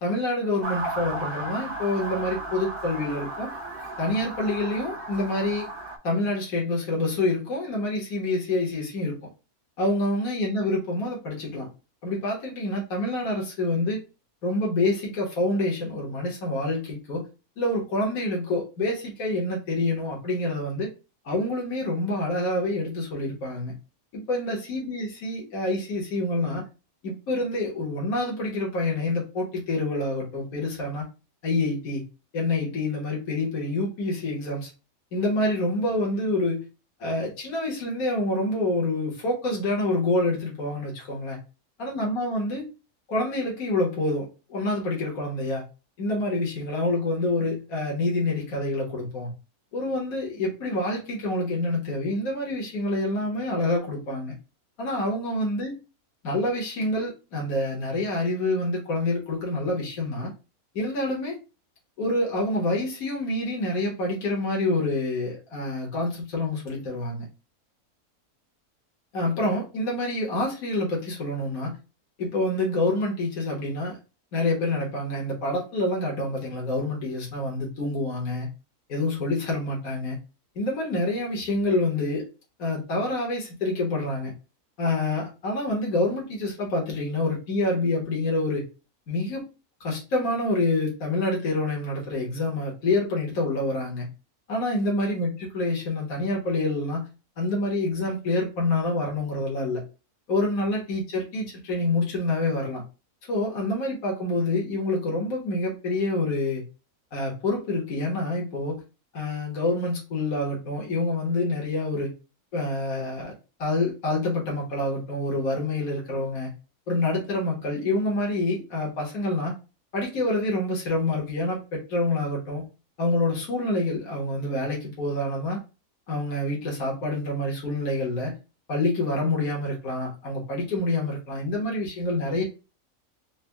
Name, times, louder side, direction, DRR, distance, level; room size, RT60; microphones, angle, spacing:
voice 1, 0.0-3.5 4.0-5.7 6.0-9.2 9.8-11.7 12.0-14.0 14.4-17.2 17.6-20.9 21.2-23.7 24.1-26.6 27.0-31.0 31.4-32.0 32.3-34.7 35.1-36.6 37.0-41.4 41.8-42.6 43.1-45.6 46.0-49.3 49.7-54.3 54.8-55.7 56.2-60.3 60.7-61.4 62.0-67.3 69.1-71.8 72.2-74.0 74.3-78.5 78.9-80.2 80.5-82.2 82.6-84.3 84.8-88.6 89.1-89.4 89.8-94.1 94.5-97.1 97.4-99.8 100.3-102.8 103.3-106.6 107.1-108.8 109.1-112.1 112.5-113.3 113.6-116.5 116.9-119.5 119.9-122.6 123.0-125.6 126.1-128.3 128.7-132.4, left 2 dB, 70° left, -2 dB, 1.7 m, -27 dB
Motor vehicle (road) / Siren, 0.6-6.0, right 2 dB, 45° right, 0.9 m, -35 dB
4.2 x 2.2 x 3.3 m, 0.31 s
omnidirectional pair, 1.5 m